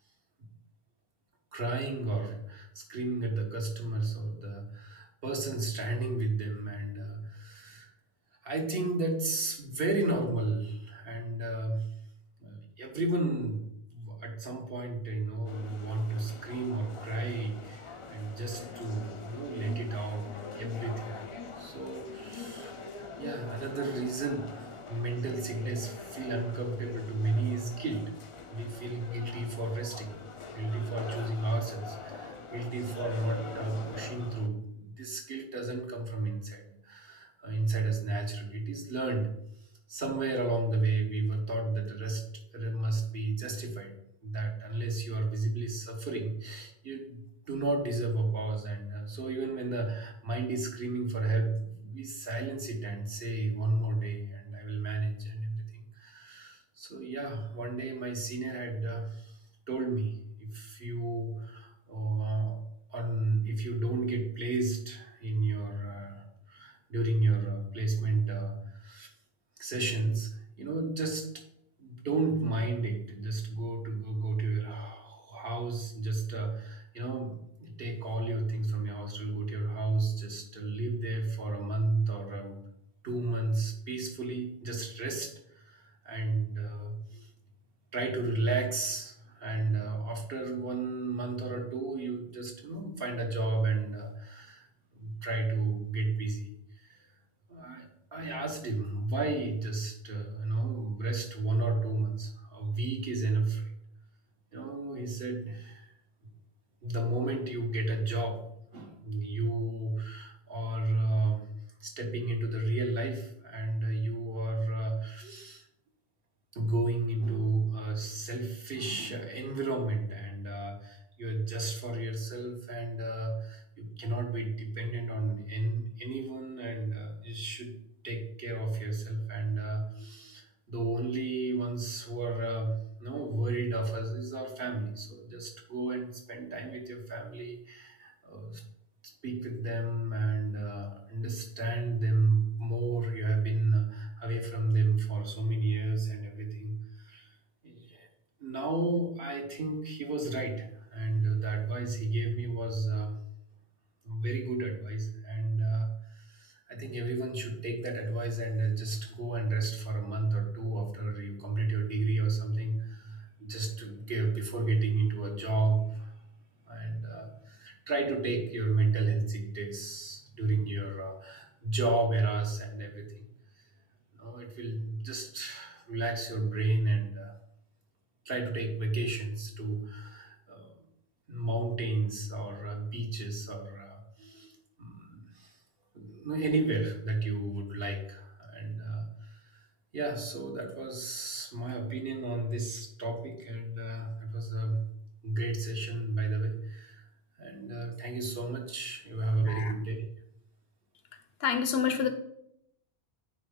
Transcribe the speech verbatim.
crying or screaming at the customers or the person standing with them. And uh, I think that's very normal. And uh, everyone at some point, you know, want to scream or cry and just to, you know, let it out, everything. So yeah, another reason mental sickness feel uncomfortable to many is guilt. We feel guilty for resting, guilty for choosing ourselves, guilty for not uh, pushing through. This guilt doesn't come from inside, uh, inside us naturally. It is learned. Somewhere along the way, we were taught that rest must be justified. That unless you are visibly suffering, you do not deserve a pause. And uh, so, even when the mind is screaming for help, we silence it and say, "One more day, and I will manage," and everything. So yeah, one day my senior had uh, told me, if you uh, on if you don't get placed in your uh, during your uh, placement uh, sessions, you know, just don't mind it. Just go to go, go to your house. Just uh, you know, take all your things from your hostel. Go to your house. Just uh, live there for a month or uh, two months peacefully. Just rest and uh, try to relax. And uh, after one month or two, you just, you know, find a job and uh, try to get busy. I, I asked him why just uh, you know, rest one or two months. A week is enough, right? You know, he said, the moment you get a job, you are uh, stepping into the real life, and uh, you are uh, going into a selfish uh, environment, and uh, you're just for yourself, and uh, you cannot be dependent on in, anyone, and uh, you should take care of yourself. And uh, the only ones who are uh, no worried of us is our family. So just go and spend time with your family, uh, speak with them, and uh, understand them more. You have been uh, away from them for so many years and everything. Now I think he was right, and the advice he gave me was uh, very good advice. And uh, I think everyone should take that advice and uh, just go and rest for a month or two after you complete your degree or something, just to get, before getting into a job. And uh, try to take your mental health sick days during your uh, job eras and everything. No, it will just relax your brain. And uh, try to take vacations to uh, mountains or uh, beaches or uh, anywhere that you would like. And uh, yeah, so that was my opinion on this topic, and uh, it was a great session, by the way. And uh, thank you so much. You have a very good day. Thank you so much for the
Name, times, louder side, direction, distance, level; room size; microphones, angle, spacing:
voice 1, 1.5-7.9 8.4-12.0 12.4-13.6 13.9-21.2 21.6-22.8 23.2-28.1 28.5-30.2 30.5-39.3 39.6-42.2 42.5-43.9 44.2-59.4 59.7-62.6 62.9-69.1 69.6-71.3 71.8-82.6 83.0-87.3 87.9-94.7 94.9-97.1 97.5-103.7 104.5-105.9 106.8-108.4 108.7-111.5 111.8-115.7 116.5-127.7 128.0-138.6 139.0-147.4 147.6-148.1 148.4-153.2 154.0-166.2 166.6-173.3 173.6-173.7 174.1-177.3 178.2-180.8 181.3-184.5 184.8-185.6 185.9-189.7 189.9-194.8 195.2-197.1 197.4-200.1, right 3 dB, 65° right, 1.3 m, -33 dB
sound 1, 15.5-34.5, left 4 dB, 45° left, 0.4 m, -44 dB
voice 2, 201.4-202.1, left 7 dB, 70° left, 0.9 m, -28 dB
8.9 x 3.4 x 3.7 m
omnidirectional pair, 1.1 m